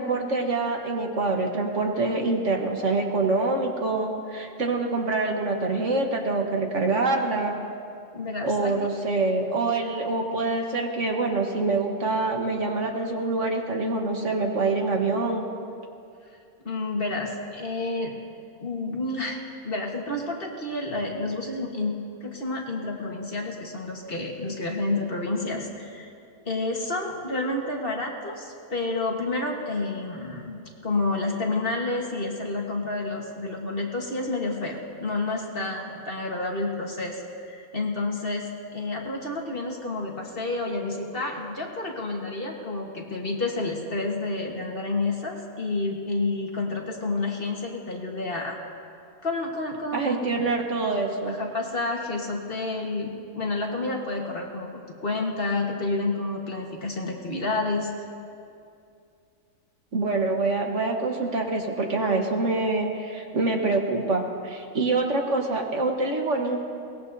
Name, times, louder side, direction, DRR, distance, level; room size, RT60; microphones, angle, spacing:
voice 1, 0.0-7.6 8.4-15.4 49.9-51.4 59.9-66.6, right 3 dB, 55° right, 2 dB, 1.5 m, -25 dB
voice 2, 8.1-8.8 16.6-18.1 18.6-19.4 19.6-21.9 22.2-26.1 26.4-48.6 49.2-50.5 51.3-54.7 55.0-57.9, left 2 dB, 40° left, 0 dB, 1.5 m, -29 dB
22.0 x 18.5 x 2.7 m, 2.5 s
omnidirectional pair, 1.6 m